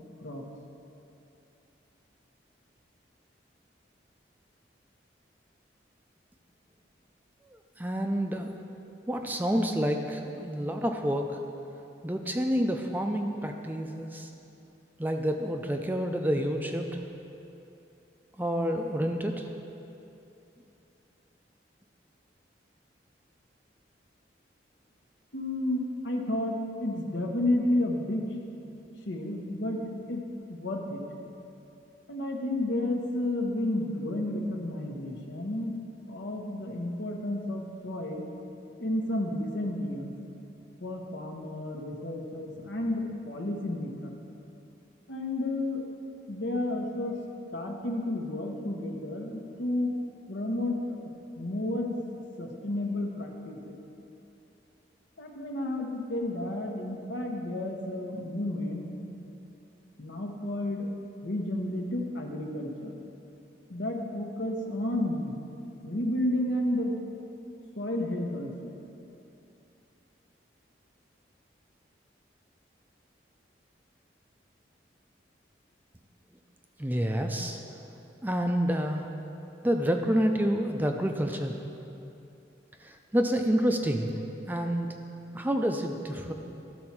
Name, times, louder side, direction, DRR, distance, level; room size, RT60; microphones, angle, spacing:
voice 1, 7.5-8.5 9.1-11.4 12.0-14.3 15.0-17.0 18.4-19.5 76.8-77.6 78.2-79.1 79.6-81.6 82.8-84.1 84.5-85.0 85.3-86.3, equal, 10° right, 4 dB, 0.4 m, -28 dB
voice 2, 25.3-28.4 29.1-30.2 30.5-31.0 32.1-35.7 36.1-38.3 38.8-40.1 40.8-44.2 45.1-45.9 46.3-47.2 47.5-50.0 50.3-51.0 51.4-52.0 52.4-53.7 55.2-58.9 60.0-60.9 61.2-63.0 63.7-65.3 65.8-66.9 67.8-68.8, left 1 dB, 80° left, 2 dB, 1.0 m, -31 dB
13.0 x 4.3 x 5.9 m, 2.8 s
head